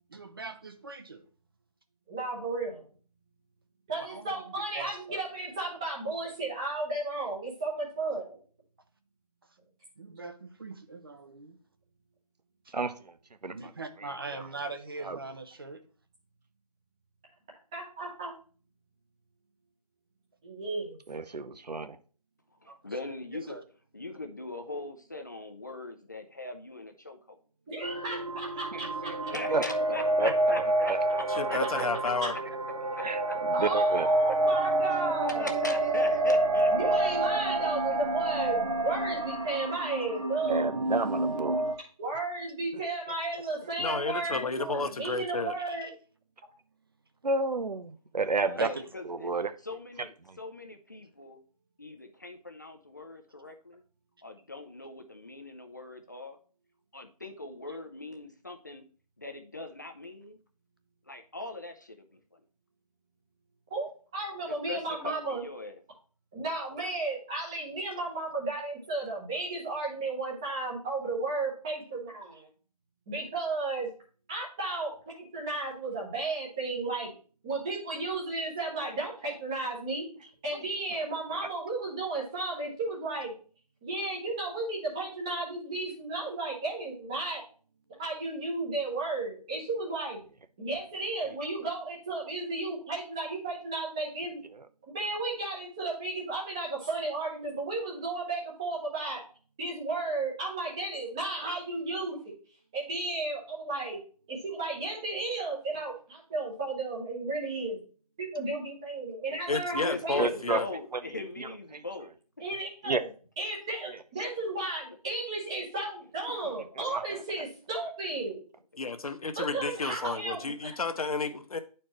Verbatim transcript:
You a Baptist preacher? Nah, for real. Cause it's so funny. I can get up here and talk about bullshit all day long. It's so much fun. You a Baptist preacher? That's all it is. I'm still tripping about my, I am not a headliner shirt. Yeah. That shit was funny. Baby, you could you could do a whole set on words that have you in a chokehold. Shit, that's a half hour. Oh my God! You ain't lying though with the boys. Words be tearing my ass up. Abominable. Words be tearing my ass up. No, it is relatable. It's a great bit. Oh, that abominable boy. So many, so many people either can't pronounce words correctly, or don't know what the meaning of words are, or think a word means something that it does not mean. Like all of that shit would be funny. Oh, I remember me and my mama. Nah, man, I mean, me and my mama got into the biggest argument one time over the word patronize, because I thought patronize was a bad thing. Like when people use it and stuff, like don't patronize me. And then my mama, we was doing something, and she was like, "Yeah, you know, we need to patronize this beast." And I was like, "That is not how you use that word." And she was like, "Yes, it is. When you go into a business, you patronize, you patronize that business." Yeah. Man, we got into the biggest, I mean, like a funny argument, but we was going back and forth about this word. I'm like, that is not how you use it. And then I'm like, and she was like, yes, it is. And I, I felt so dumb. It really is. People do be saying it. And I it's, yeah, it's both. Yeah. It means both. It is. Yeah. And this, this is why English is so dumb. All this shit is stupid. Yeah, it's a it's a ridiculous language. You you talk to any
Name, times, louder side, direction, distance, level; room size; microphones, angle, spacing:
voice 1, 0.1-1.2 4.1-4.4 4.7-5.2 10.0-11.6 12.7-12.8 13.5-15.8 22.7-22.8 23.5-23.6 29.1-29.4 30.2-30.9 31.5-31.9 43.3-43.4 45.7-45.9 48.6-48.8, right 3 dB, 35° right, 0.7 m, -41 dB
voice 2, 2.1-2.8 3.9-8.4 17.7-18.3 20.4-21.0 27.7-29.1 32.2-32.3 33.5-35.5 36.7-40.6 42.0-45.9 63.7-65.4 66.3-72.5 73.1-73.9 74.3-77.1 77.4-83.3 83.8-87.4 87.9-90.2 90.6-94.4 94.9-99.2 99.6-102.2 102.7-104.0 104.3-107.8 108.2-110.4 112.4-113.1 113.4-118.4 119.4-120.8, right 3 dB, 10° right, 0.9 m, -34 dB
voice 3, 12.7-13.2 13.4-13.7 14.0-14.1 15.0-15.2 21.1-22.0 28.7-29.2 29.5-29.6 30.2-30.3 30.9-31.0 33.0-34.1 40.5-41.6 47.2-48.7 49.0-49.5 50.3-50.4 94.5-94.6 110.2-110.6 111.4-111.8 112.8-113.0 116.8-117.2, right 3 dB, 85° right, 0.8 m, -31 dB
voice 4, 22.6-23.6 23.9-27.4 29.3-32.1 33.0-33.4 35.2-37.0 48.4-49.3 49.6-51.4 51.8-53.8 54.2-56.4 56.9-58.8 59.2-60.4 61.1-62.4 64.5-65.8 109.3-109.4 109.8-112.1 112.4-112.5 116.8-116.9 121.0-121.1, left 2 dB, 30° left, 0.5 m, -40 dB
sound 1, 27.8-41.8, right 2 dB, 55° right, 1.3 m, -28 dB
voice 5, 31.3-32.3 43.8-45.5 109.5-110.7 118.8-121.6, left 4 dB, 65° left, 0.9 m, -32 dB
9.9 x 4.4 x 3.0 m
figure-of-eight pair, 170°, 20 cm